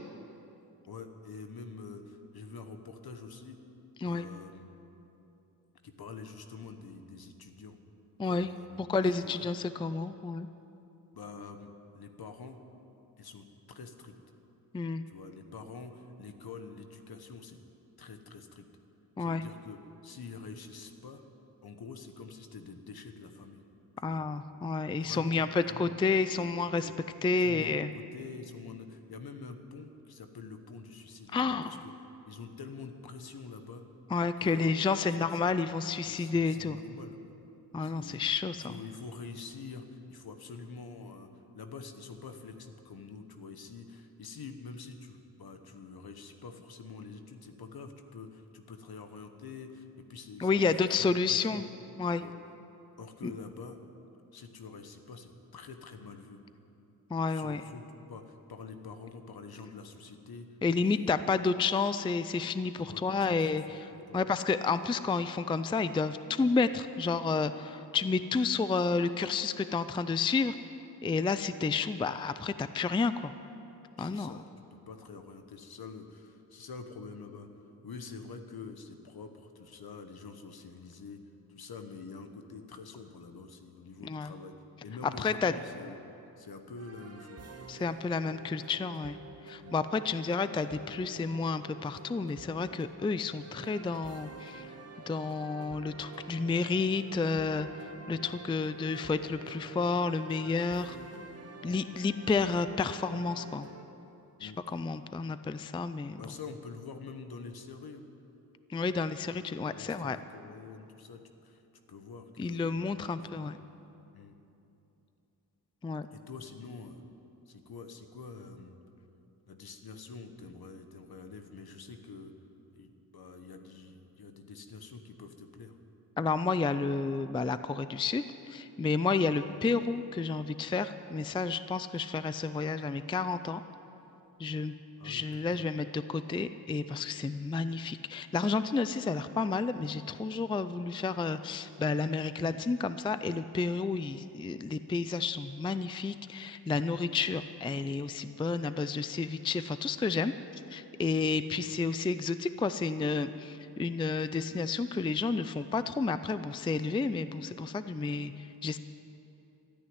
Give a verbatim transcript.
Ouais, et même, euh, j'ai vu un reportage aussi Ouais, euh, qui parlait justement des, des étudiants. ouais. Que Pourquoi les euh, étudiants, c'est comment? Ouais. bah, les parents, ils sont très stricts. Tu Hmm. vois, les parents, l'école, l'éducation, c'est très très strict. Ça veut Ouais. dire que s'ils réussissent pas, en gros, c'est comme si c'était des déchets de la famille. Tu vois. Ah, ouais. Ils sont mis un Vraiment, peu de côté, ils sont moins ils sont mis respectés. de et- côté, ils sont moins- il y a même un pont qui s'appelle le pont du suicide. Parce que Ah, ils ont tellement de pression là-bas ouais, que les que gens, c'est normal, ils vont se suicider et c'est tout. normal. Ah non, c'est C'est, chaud il ça. faut, il faut réussir, il faut absolument. euh, là-bas, ils sont pas flexibles comme nous, tu vois. Ici, ici même si tu, bah, tu réussis pas forcément les études, c'est pas grave, tu peux, tu peux te réorienter, et puis c'est Oui, c'est il y a d'autres juste une solutions. passion, Ouais. tu vois. Or que Mm. là-bas, si tu réussis pas, c'est très très mal vu. Ouais, Sur- ouais. Surtout par, par les parents, par les gens de la société, Et limite, t'as pas et d'autre chance et c'est fini t'as pour pas d'autre toi. chance, c'est Et fini pour ouais, toi. parce que en plus, quand ils font comme ça, ils doivent tout mettre. Genre, euh, tu mets tout sur euh, le cursus que tu es en train de suivre. Et là, si t'échoues, bah après, t'as plus rien, quoi. Ah C'est non. ça, tu peux pas te réorienter, c'est ça le, c'est ça le problème là-bas. Oui, c'est vrai que c'est propre, tout ça, les gens sont civilisés, tout ça, mais il y a un côté très sombre là-bas aussi, au niveau du Ouais. travail. Et même au Après, t'as, travail, c'est, c'est un peu la même chose. c'est un peu la même culture, ouais. Bon, après, tu me diras, tu as des plus et moins un peu partout, mais c'est vrai que eux, ils sont très dans, dans le truc du mérite, euh, le truc euh, de il faut être le plus fort, le meilleur, l'hy- l'hyper performance, quoi. Je sais pas Mm. comment on, peut- on appelle ça, mais Bah bon. ça, on peut le voir même dans les séries, hein. Oui, dans les séries, tu... ouais, Dans les c'est vrai. séries coréennes, tout ça, tu, tu peux voir que... Ils le montrent un peu, ouais. Mm. Ouais. Et toi, sinon, euh, c'est quoi, c'est quoi euh, la destination où t'aimerais, t'aimerais aller? Mais je sais que et, bah, il y a des, il y a des destinations qui peuvent te plaire. Alors moi, il y a le, bah, la Corée du Sud, mais moi, il y a le Pérou que j'ai envie de faire. Mais ça, je pense que je ferai ce voyage à mes quarante ans. Je, Ah, le je, là, je Pérou. vais mettre de côté et parce que c'est magnifique. L'Argentine aussi, ça a l'air pas mal, mais j'ai toujours euh, voulu faire euh, bah, l'Amérique latine comme ça. Et le Pérou, il- les paysages sont magnifiques. La nourriture, elle est aussi bonne à base de ceviche, enfin tout ce que j'aime. Et puis c'est aussi exotique, quoi. C'est une, une destination que les gens ne font pas trop. Mais après, bon, c'est élevé, mais bon, c'est pour ça que je mets,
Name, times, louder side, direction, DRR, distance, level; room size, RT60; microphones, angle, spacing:
voice 1, 0.9-3.6 4.0-4.6 5.8-7.8 8.2-9.5 11.1-12.6 13.2-14.2 15.1-17.6 18.0-18.7 19.2-19.8 20.0-21.2 21.6-23.6 24.0-24.2 25.0-25.9 26.4-27.0 27.4-31.9 32.2-33.8 34.4-35.6 36.0-37.3 37.8-38.2 38.7-51.6 52.2-52.3 53.0-53.8 54.3-56.4 57.3-60.5 60.8-61.4 62.8-64.2 74.0-77.5 77.8-81.2 81.5-84.5 84.8-86.0 86.4-87.5 89.6-89.8 98.1-98.3 101.6-101.8 104.4-104.6 106.1-108.1 109.7-111.6 111.9-112.7 113.1-113.5 114.1-114.3 116.1-117.0 117.5-118.7 119.5-122.3 122.7-125.8 129.5-129.6 135.0-135.2 135.5-135.6 151.5-151.7, left 4 dB, 70° left, 7 dB, 1.2 m, -46 dB
voice 2, 8.8-10.5 14.7-15.0 19.2-19.4 24.0-26.9 27.2-27.9 31.3-31.8 34.1-36.8 37.7-38.7 50.4-51.6 52.0-52.2 53.2-53.3 57.1-57.6 60.6-63.9 64.1-70.5 71.0-73.3 74.0-74.4 84.0-84.3 85.2-85.5 87.7-89.2 89.5-94.7 95.1-97.7 98.1-101.0 101.6-103.7 104.4-106.2 108.7-110.2 112.4-113.6 115.8-116.1 126.2-133.6 134.4-134.7 135.0-150.3 150.7-158.8, left 4 dB, 15° left, 13 dB, 0.3 m, -31 dB
sound 1, 86.7-103.8, right 4 dB, 40° right, 1.1 m, -48 dB
14.0 x 9.7 x 9.7 m, 2.9 s
wide cardioid pair, 120°, 39 cm